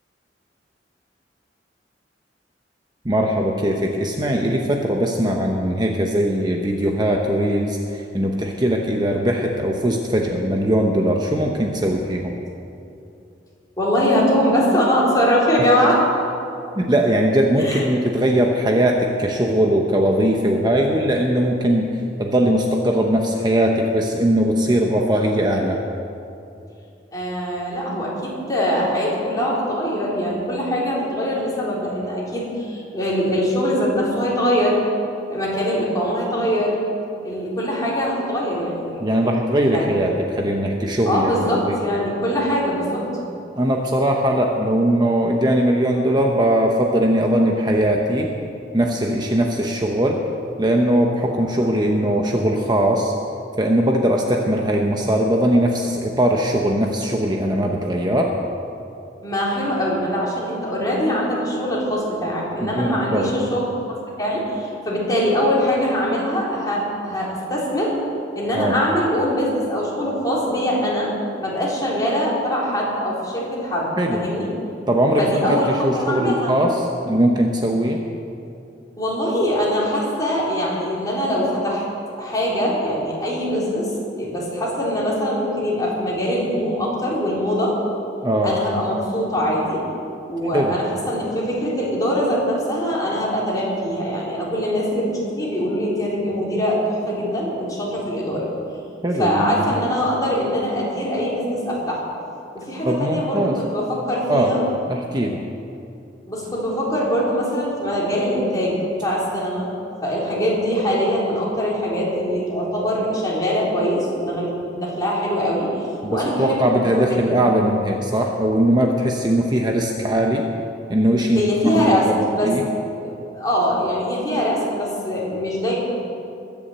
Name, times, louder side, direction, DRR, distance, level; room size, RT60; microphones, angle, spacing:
voice 1, 3.0-12.3 16.8-21.9 22.2-25.8 39.0-41.7 43.6-48.3 48.7-50.2 50.6-53.1 53.6-58.3 62.6-63.3 68.5-68.7 74.0-74.2 74.9-78.0 88.2-88.6 90.5-90.8 99.0-99.7 102.9-103.6 104.3-104.6 104.9-105.4 116.0-120.4 120.9-122.7, right 1 dB, 25° right, 1 dB, 0.9 m, -20 dB
voice 2, 13.8-16.0 17.6-17.9 27.1-34.8 35.3-36.8 37.2-39.3 39.6-39.9 41.0-43.0 59.2-63.6 64.2-68.0 68.3-71.1 71.4-74.5 75.2-76.5 79.0-81.8 82.2-83.9 84.2-87.8 88.4-89.8 90.3-98.5 99.2-102.0 102.5-104.6 106.3-109.7 110.0-115.7 116.1-117.3 121.3-122.5 123.0-125.7, equal, 20° left, -6 dB, 3.9 m, -22 dB
21.0 x 7.2 x 8.0 m, 2.7 s
head